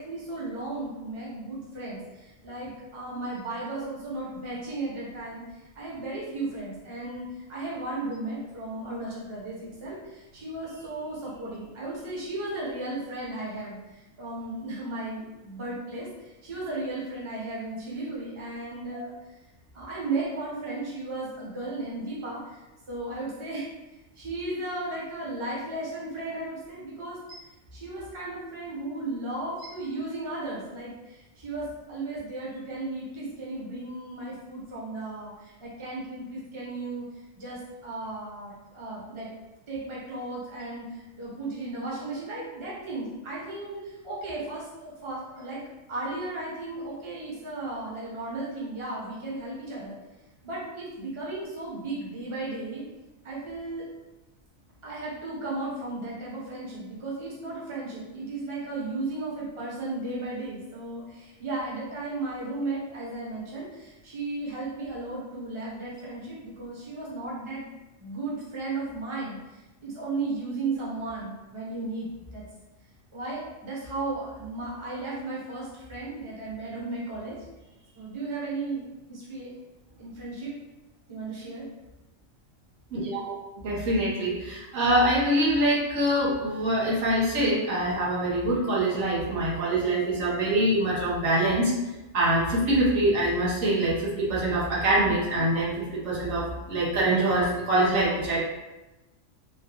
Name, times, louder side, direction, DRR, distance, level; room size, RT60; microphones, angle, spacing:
voice 1, 0.0-19.1 19.7-22.6 22.9-23.7 24.1-27.2 27.7-39.3 39.7-45.6 45.9-49.9 50.4-52.9 53.2-53.8 54.8-67.7 68.0-72.4 73.1-77.4 77.9-79.5 80.0-80.5 81.1-81.6, right 2 dB, 25° right, -6 dB, 0.8 m, -35 dB
voice 2, 82.9-83.3 83.6-91.7 92.1-98.4, right 1 dB, 85° right, -6 dB, 1.4 m, -24 dB
3.5 x 2.3 x 2.9 m, 1.0 s
omnidirectional pair, 1.4 m